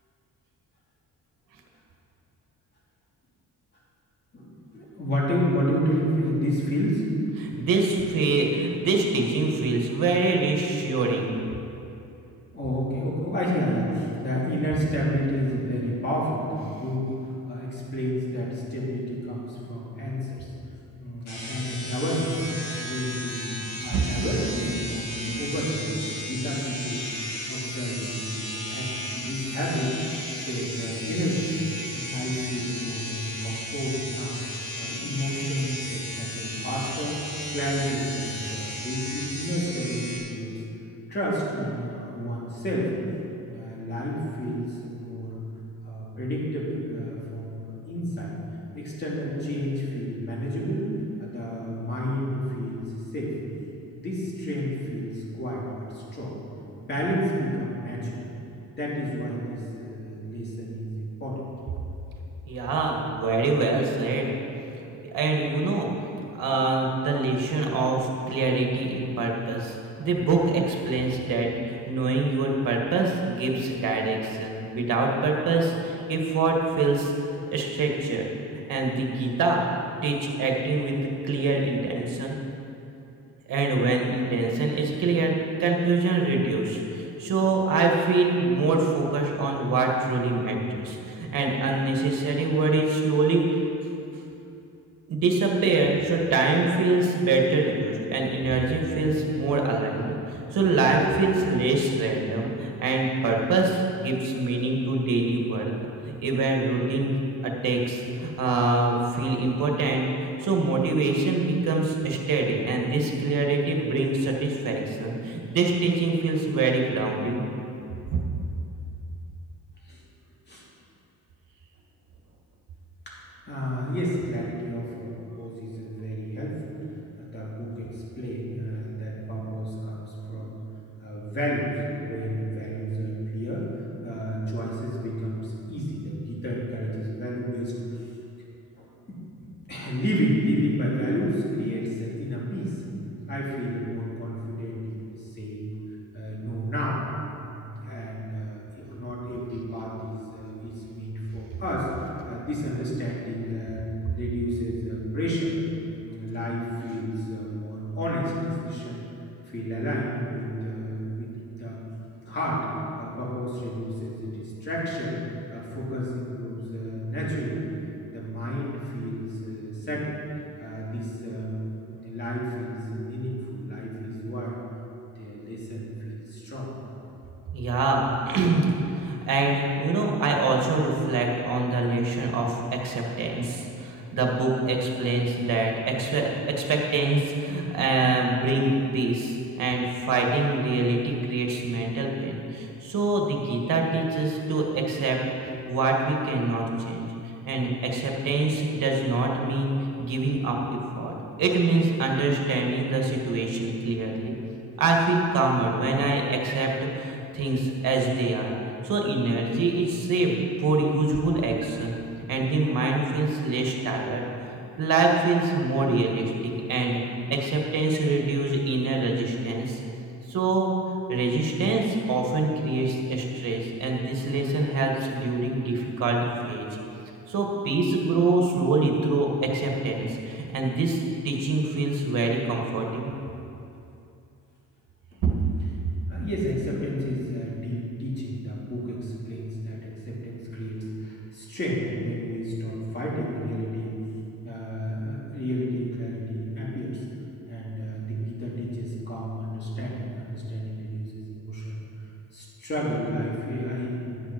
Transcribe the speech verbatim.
What do you, what do you think this feels? This, fe- this teaching feels very reassuring. Oh, okay, okay. Oh, I see, I see. The inner stability is very powerful. The book uh, explains that stability comes from answers, mm, uh, and awareness. When we are aware, we don't overthink. We can actually observe and this habit saves uh, energy. I feel more composed now. Uh, emotions uh, settle faster. Clarity improves. Uh, this inner stability creates trust in uh, oneself. Uh, life feels more uh, predictable uh, from inside. External change feel manageable. Uh, the mind feels safe. This strength feels quiet but strong. Balance become natural. That is why this uh, lesson is important. Yeah, very well said. And you know, uh, the lesson of clarity in purpose. The book explains that knowing your purpose gives direction. Without purpose, effort feels structured. And the Gita teach acting with clear intention. And when intention is clear, confusion reduces. So I feel more focused on what truly matters, and unnecessary worries slowly disappear. So time feels better used, and energy feels more aligned. So life feels less random, and purpose gives meaning to daily work. Even routine attacks uh, feel important. So motivation becomes steady, and this clarity brings satisfaction. This teaching feels very grounding. Uh, yes, clarity of uh, purpose is uh, very helpful. Uh, the book explain uh, that purpose comes from uh, values. When values are clear, uh, choices becomes easy. The Gita encourages value-based living. Living by values creates uh, inner peace. I feel more confident in saying uh, no now, and uh, not every path is uh, is meant for us. Uh, this understanding uh, reduces uh, pressure. Mm, life feels uh, more honest. Decision feel aligned with uh, with the heart. Uh, purpose reduces the distraction. Uh, focus improves uh, naturally. The mind feels uh, settled. Uh, this um, life feels meaningful. Life is why the lesson feels strong. Yeah, and you know, I also reflect on the lesson of acceptance. The book explains that expe- expectance uh, bring peace, and fighting reality creates mental pain. So the Gita teaches to accept what we cannot change, and acceptance does not mean giving up effort. It means understanding the situation clearly. I feel calmer when I accept things as they are. So energy is saved for useful action, and the mind feels less tired. Life feels more realistic, and acceptance reduces inner resistance. So resistance often creates stress, and this lesson helps during difficult phase. So peace grows slowly through acceptance, and this teaching feels very comforting. Uh, yes, acceptance is uh, deep teaching. The book explains that acceptance creates strength. When we stop fighting reality, uh, reality clarity appears, and uh, the Gita teaches calm understanding. Understanding reduces emotion struggle. I feel I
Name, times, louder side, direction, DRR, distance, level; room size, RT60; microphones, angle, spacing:
voice 1, 4.3-7.0 12.5-20.5 21.0-29.9 30.4-31.5 31.9-34.4 34.8-37.2 37.5-40.6 41.1-42.9 43.4-45.4 45.8-48.3 48.7-50.9 51.2-53.3 53.9-56.4 56.8-58.3 58.7-61.4 119.9-120.0 120.5-120.6 123.1-126.8 127.2-130.6 131.0-137.8 138.8-139.2 139.7-145.8 146.1-147.0 147.5-153.8 154.1-155.5 155.9-159.0 159.5-161.3 161.6-161.8 162.3-162.7 163.0-165.2 165.5-167.7 168.1-170.2 170.6-171.5 171.9-174.6 175.2-176.7 177.0-177.1 214.4-214.5 235.1-235.2 236.1-243.9 244.4-247.0 247.5-251.1 251.3-251.8 252.3-254.2, equal, 30° left, -5 dB, 2.8 m, -31 dB
voice 2, 7.4-11.3 23.9-24.0 62.5-64.3 65.1-78.3 78.5-79.6 80.0-82.4 83.5-85.3 85.6-93.6 93.9-94.2 95.1-107.1 107.4-117.4 177.5-195.2 195.7-197.1 197.4-199.7 200.0-201.1 201.4-204.3 204.8-208.5 208.8-212.0 212.3-214.5 214.8-217.0 217.3-219.8 220.3-220.7 221.1-226.7 227.3-233.1 235.2-235.3, right 3 dB, 70° right, 1 dB, 1.8 m, -25 dB
sound 1, 21.3-40.2, left 1 dB, 50° left, 3.2 m, -35 dB
12.0 x 7.6 x 6.1 m, 2.7 s
cardioid pair, 155°, 34 cm